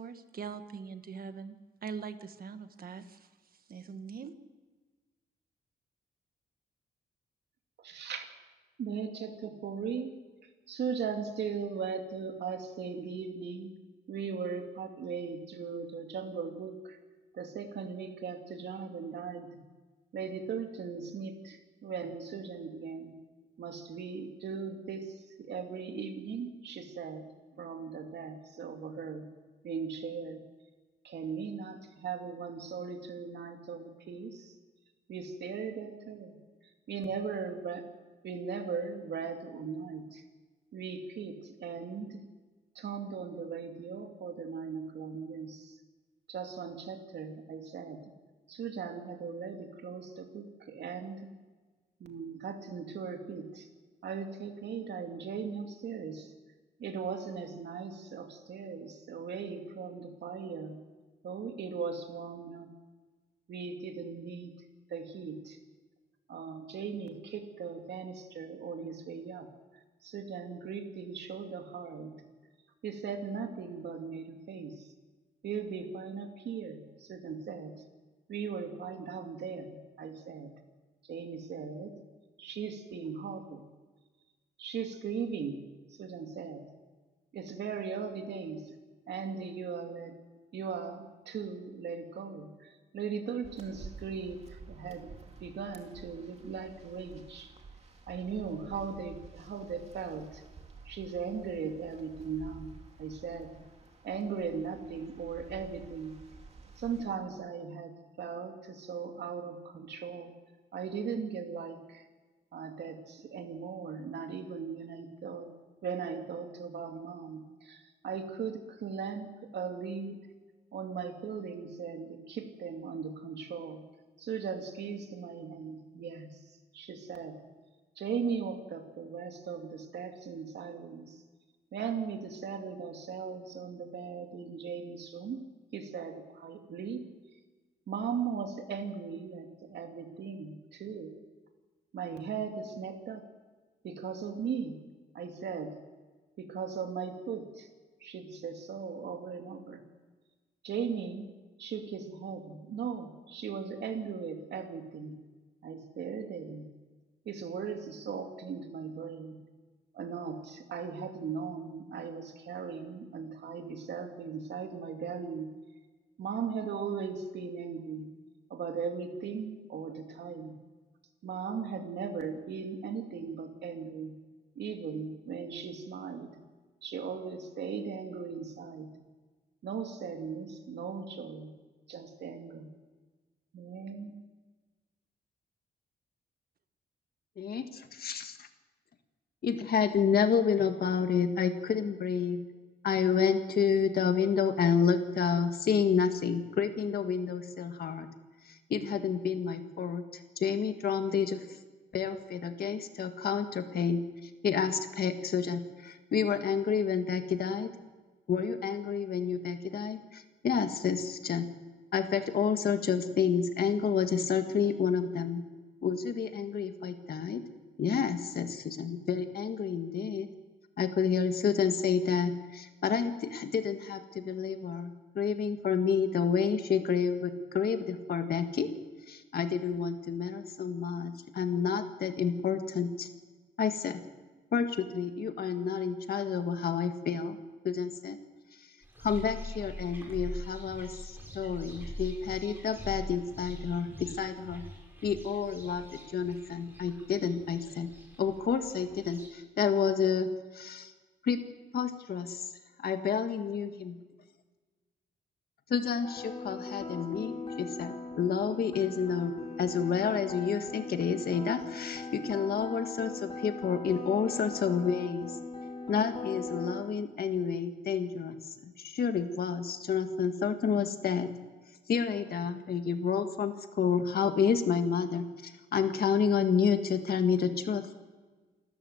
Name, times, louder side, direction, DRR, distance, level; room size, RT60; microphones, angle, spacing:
voice 1, 0.0-4.3, right 6 dB, 55° right, 9 dB, 1.5 m, -43 dB
voice 2, 7.8-8.3 8.8-10.1 10.7-13.7 14.1-17.0 17.3-19.6 20.1-23.1 23.6-27.3 27.6-29.3 29.6-30.4 31.0-34.5 35.1-36.3 36.9-37.9 38.2-40.2 40.7-42.2 42.7-45.8 46.3-48.1 48.5-51.2 52.0-53.7 54.0-56.3 56.8-60.8 61.2-62.7 63.5-64.6 64.9-65.6 66.3-69.5 70.0-72.1 72.8-74.9 75.4-77.7 78.3-80.5 81.0-81.9 82.4-83.7 84.6-85.6 85.9-86.7 87.3-88.7 89.1-90.2 90.5-95.1 95.4-97.5 98.1-100.4 100.8-103.5 104.0-106.2 106.8-110.4 110.7-112.0 112.5-115.5 115.8-120.2 120.7-123.8 124.2-126.4 126.7-127.4 128.0-131.2 131.7-135.4 135.7-137.1 137.9-141.1 141.9-143.2 143.8-144.8 145.1-145.8 146.4-147.7 148.0-149.8 150.6-151.3 151.6-155.3 155.6-156.7 157.3-159.4 159.9-165.6 166.2-168.1 168.5-170.6 171.2-174.2 174.6-176.3 176.8-179.0 179.6-181.5 181.9-182.7 183.5-184.2, right 6 dB, 80° right, 5 dB, 2.5 m, -38 dB
Parking Lot Ambient, 93.4-107.1, right 4 dB, 35° right, 2.7 m, -51 dB
voice 3, 187.4-188.5 189.4-192.4 192.8-198.1 198.5-201.4 201.9-204.0 204.4-207.7 208.3-211.5 211.9-215.4 215.8-217.4 217.8-220.3 220.8-228.7 229.1-233.1 233.6-234.0 234.5-237.4 237.6-238.2 239.0-244.6 245.0-247.9 248.2-250.3 250.5-250.9 251.2-251.4 251.7-252.4 252.8-254.0 255.7-259.3 259.6-265.3 265.9-268.4 268.6-271.3 271.9-277.9, left 6 dB, 65° left, 8 dB, 1.7 m, -30 dB
sound 1, 238.8-249.3, equal, 10° right, 5.3 m, -44 dB
sound 2, 256.0-266.8, left 3 dB, 30° left, 4.1 m, -40 dB
28.0 x 13.0 x 7.9 m, 1.3 s
cardioid pair, 115°, 18 cm